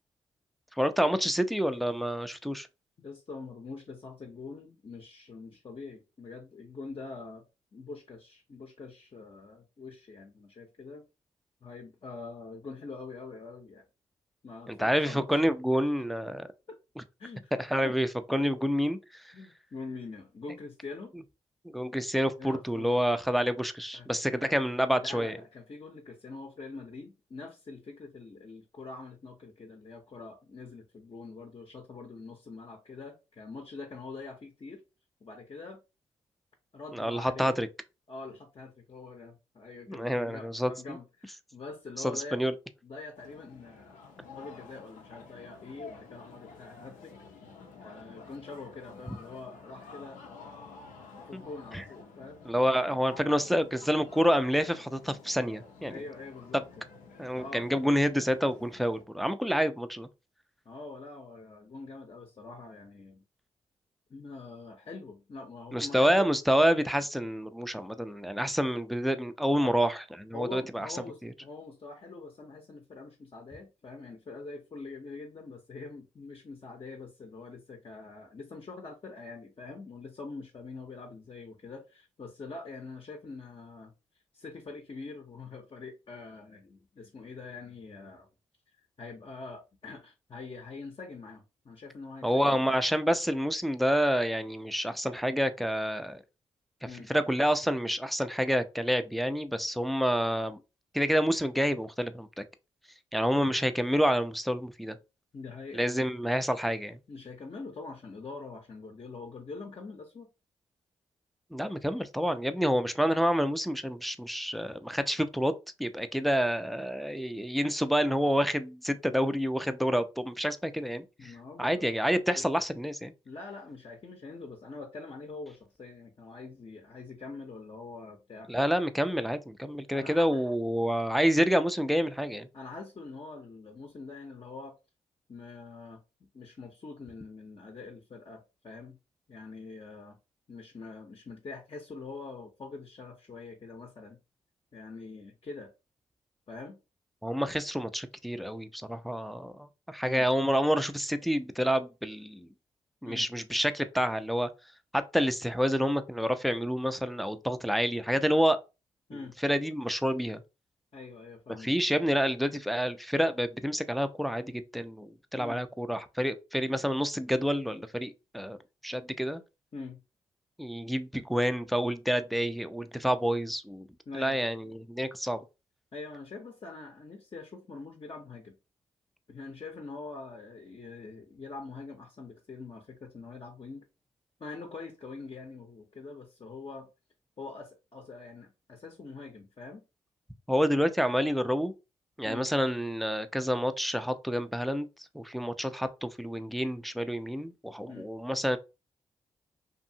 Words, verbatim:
اتفرّجت على ماتش السيتي والّا ما شُفتوش؟ يا اسطى مرموش لساعة الجون مش مش طبيعي بجد. الجون ده بوشكاش بوشكاش آه، وش يعني انا شايف كده هيبقى جون حلو قوي قوي قوي يعني. ما أنت اتفرجتش عارف على الماتش. يفكّرني بجون عارف يفكّرني بجون مين؟ جون مين يعني؟ جون كريستيانو. جون كريستيانو في هنا في بورتو اللي بورتو. هو خَد عليه بوشكاش، بس ك ده كان من أبعد لا شوية لا، يعني. كان في جون لكريستيانو وهو في ريال مدريد نفس الفكرة، ال- الكرة عملت نوكل كده، اللي هي الكرة نزلت في الجون برضه، شاطها برضه من نص الملعب كده. كان الماتش ده كان هو ضيع فيه كتير، وبعد كده رد آه، اللي بعد حط كده. هاتريك. اه اللي حط هاتريك هو ده، ايوه كده كان أيوه جنب قصاد كان جنب. بس اللي قصاد هو ضيع إسبانيول. ضيع تقريبا آه، ضربة جزاء ولا مش عارف ضيع ايه، وبعد كده عمل هاتريك. آه، جون شبهه كده فاهم، اللي هو راح كده في الجون على طول فاهم. اللي هو هو أنا فاكر إن هو است كان استلم الكورة قام لافف حاططها في ثانية، يعني ايوه ايوه بالظبط. تَك. اه كان جاب جون هيد ساعتها وجون فاول برضه، عمل كل حاجة في الماتش ده. اه لا هو جون جامد قوي الصراحة يعني. آه، حلو. لا ما هو هم مستواه خدوا. مستواه بيتحسّن مرموش عامةً، يعني أحسن من بدا من أول ما راح، يعني هو هو دلوقتي بقى هو أحسن مست... بكتير. هو مستواه حلو، بس انا بحس ان الفرقه مش مساعداه فاهم يعني. الفرقه زي الفل جميله جدا، بس هي م- مش مساعداه، بس اللي هو لسه ك لسه مش واخد على الفرقه يعني فاهم، ولسه هم مش فاهمين هو بيلعب ازاي وكده. بس لا يعني انا شايف ان آه، السيتي فريق كبير وفريق آه اسمه ايه ده يعني آه هيبقى هي... هينسجم معاهم. انا شايف ان هو هو هينسجم هم معاهم. عشان بس الموسم ده يعني مش أحسن حاجة ك ك في مم. الفرقة كلّها أصلًا مش أحسن حاجة كلعب يعني، بس هم كده، كده الموسم الجاي هيبقى مختلف أنا متأكد. يعني هم مش هيكمّلوا على المستوى اللي هم فيه ده، دي حقيقة. لازم هيحصل حاجة يعني. مش هيكملوا طبعا عشان إدارة وعشان جوارديولا. هو جوارديولا مكمل أصلا. لأ مكمّل طبعًا يا ابني، هو مش معنى إن هو عمل موسم مش مش مش ما خدش فيه بطولات يبقى كده ي ينسوا بقى إن هو واخد ستة دوري وواخد دوري أبطال، ما فيش حاجة اسمها كده يعني. اه عادي بالظبط. ي عادي بتحصل لأحسن الناس يعني. لا لا مش اكيد مش هينزل، بس انا بتكلم عليه هو شخصيا يعني. كان هو عايز ي... عايز يكمل ولا هو بتاع. لا، لأ مكمّل عادي، مكمّل كده، انا كده ح... وعايز يرجع الموسم الجاي يعمل حاجة يعني. انا حاسه ان هو الموسم ده يعني اللي هو م... مش مبسوط من من اداء الفرقه فاهم يعني. آه، مش م... مش مرتاح، تحسه اللي هو فاقد الشغف شويه كده مثلا يعني كده فاهم. وهُم خسروا ماتشات كتير أوي بصراحة، حاجة امم. أول مرّة أول مرّة أشوف السيتي بتلعب بال امم. مش مش بالشكل بتاعها، اللي هو حتى الاستحواذ اللي هُم كانوا بيعرفوا يعملوه مثلًا أو الضغط العالي، الحاجات اللي هو امم. الفرقة دي مشهورة بيها. ايوه ايوه ما فاهمك. فيش يا ابني، لأ دلوقتي ف الفرق بقت بتمسك عليها الكورة عادي جدًا وبتلعب امم. عليها كورة، فريق فريق مثلًا نُص الجدول والّا فريق آآ مش قد كده، امم. يجيب أجوان في أول تلات دقايق والدفاع بايظ و لأ ايوه يعني الدنيا كانت صعبة. ايوه انا شايف، بس انا نفسي اشوف مرموش بيلعب مهاجم. يعني شايف ان هو ي- يلعب مهاجم احسن بكتير مع فكره ان هو يلعب وينج. مع انه كويس كوينج يعني وكده، بس هو هو أس... أس... يعني اساسه مهاجم فاهم. هو دلوقتي عمال يجربوا، يعني امم. مثلا كذا ماتش حطه جنب هالاند وفي ماتشات حطه في الوينجين شمال ويمين وح- امم. ومثلا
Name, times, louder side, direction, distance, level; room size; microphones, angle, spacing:
voice 1, 0.8-2.7 14.7-16.5 17.6-19.3 21.6-25.4 36.9-37.7 39.9-41.0 42.0-42.5 51.3-51.4 51.7-51.8 52.5-56.0 57.2-60.1 65.7-70.9 71.2-71.3 92.2-96.2 97.1-100.6 100.9-102.4 103.1-105.0 105.7-107.0 111.5-115.5 115.8-121.3 121.6-123.1 128.5-132.5 147.2-152.5 153.0-154.5 154.9-158.6 159.4-160.4 161.6-168.6 168.8-169.4 170.6-173.9 174.1-175.4 190.5-191.7 192.2-194.9 195.1-198.6, equal, ahead, 0.4 m, -28 dB
voice 2, 3.0-7.4 7.7-11.0 11.6-13.9 14.4-15.4 16.0-16.1 16.7-16.8 17.2-17.5 17.8-18.0 19.3-21.1 22.4-23.0 23.9-34.8 35.2-35.8 36.7-37.5 38.1-42.4 42.8-47.1 47.8-50.2 51.3-52.5 55.9-56.8 57.3-57.7 60.7-63.2 64.1-66.3 69.6-69.7 70.3-83.9 84.3-88.3 89.0-92.7 96.8-97.1 105.3-106.0 107.1-110.3 121.2-121.9 122.3-122.4 123.2-128.7 129.9-130.5 132.5-134.7 135.3-136.0 136.3-139.0 139.3-140.2 140.5-144.2 144.7-145.7 146.5-146.8 150.0-150.3 153.0-153.3 159.1-159.3 160.9-161.7 165.3-165.6 169.7-170.0 174.1-174.4 175.9-178.6 179.3-183.8 184.4-186.9 187.4-189.8 192.2-192.5 197.9-198.1, left 4 dB, 40° left, 0.7 m, -44 dB
sound 1, 43.2-59.0, left 4 dB, 80° left, 0.6 m, -51 dB
2.6 x 2.6 x 2.7 m
supercardioid pair, 45°, 13 cm